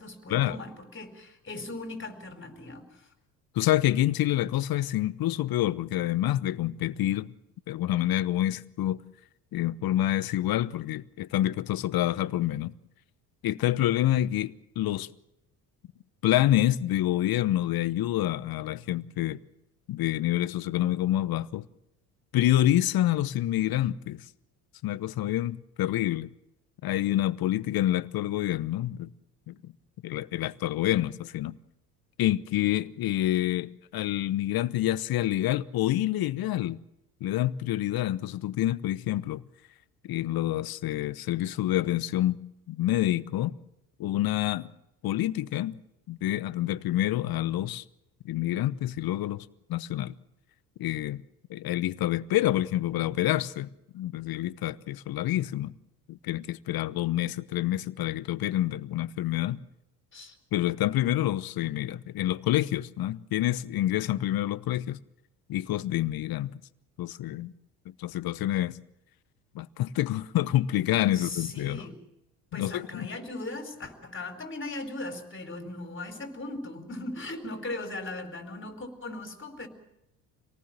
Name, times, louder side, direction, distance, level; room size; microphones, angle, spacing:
voice 1, 0.0-3.1 60.1-60.4 71.1-72.0 72.5-79.7, left 2 dB, 25° left, 4.7 m, -38 dB
voice 2, 3.5-7.3 7.7-9.0 9.5-12.7 13.4-15.1 16.2-19.4 19.9-21.7 22.3-24.3 24.8-26.3 26.8-29.1 29.5-29.7 30.0-31.6 32.2-36.8 37.2-39.4 40.0-43.6 44.0-44.7 45.0-45.8 46.1-47.8 48.2-50.1 50.8-51.2 51.5-53.7 53.9-55.7 56.1-59.6 60.5-65.0 65.5-66.6 67.0-67.5 68.0-68.8 69.5-71.8 72.5-73.1, left 14 dB, 50° left, 1.0 m, -27 dB
27.0 x 19.0 x 7.6 m
hypercardioid pair, 65°, 47 cm